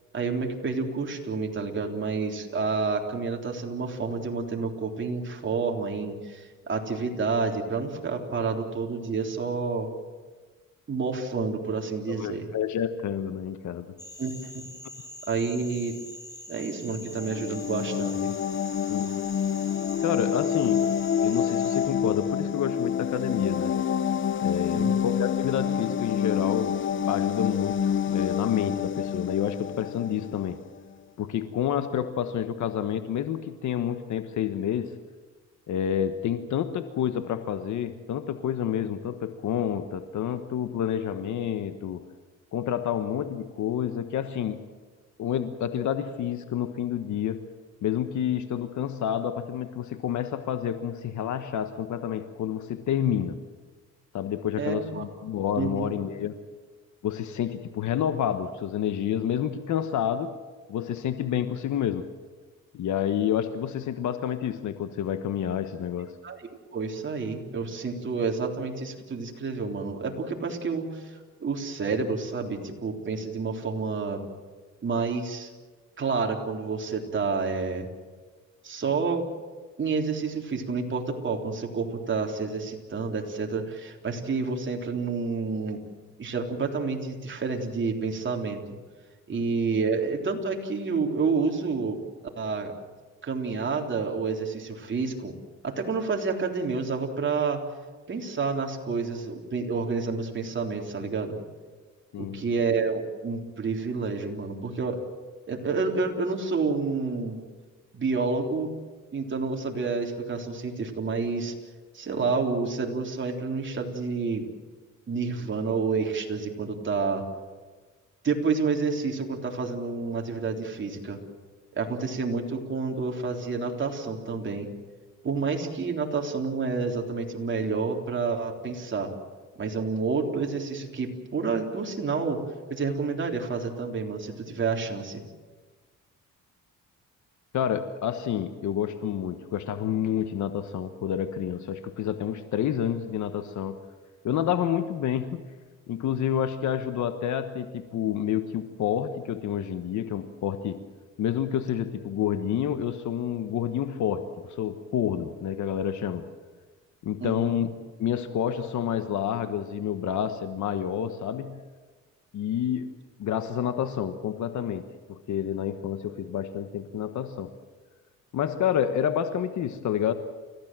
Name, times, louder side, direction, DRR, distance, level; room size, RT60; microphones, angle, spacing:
voice 1, 0.1-9.9 10.9-12.5 14.2-14.6 15.3-15.9 16.5-18.3 24.7-25.0 54.6-55.1 55.6-55.9 66.2-71.1 71.4-74.2 74.8-75.5 76.0-77.9 78.6-79.3 79.8-85.8 86.2-88.6 89.3-92.0 92.4-92.7 93.2-95.3 95.6-97.6 98.1-101.4 102.2-105.0 105.5-107.4 107.9-108.7 109.1-111.5 111.9-114.4 115.1-117.2 118.2-121.2 121.7-124.7 125.2-129.1 129.6-132.4 132.7-135.2 157.2-157.5, right 4 dB, 40° right, 2 dB, 3.7 m, -29 dB
voice 2, 12.1-13.9 18.9-19.1 20.0-20.8 21.2-23.7 24.4-26.8 27.1-30.6 31.2-34.9 35.7-42.0 42.5-44.6 45.2-47.4 47.8-53.4 54.1-56.3 57.0-60.3 60.7-62.1 62.7-66.1 102.1-102.4 137.5-143.8 144.2-145.4 145.9-150.8 151.2-156.3 157.0-157.7 158.0-161.6 162.3-162.9 163.2-167.5 168.3-170.1, left 9 dB, 70° left, 9 dB, 1.3 m, -29 dB
sound 1, 14.0-21.9, left 1 dB, 10° left, 6.0 m, -44 dB
sound 2, 17.0-30.6, left 8 dB, 40° left, 0.8 m, -28 dB
30.0 x 15.0 x 7.6 m, 1.4 s
cardioid pair, 90°, 30 cm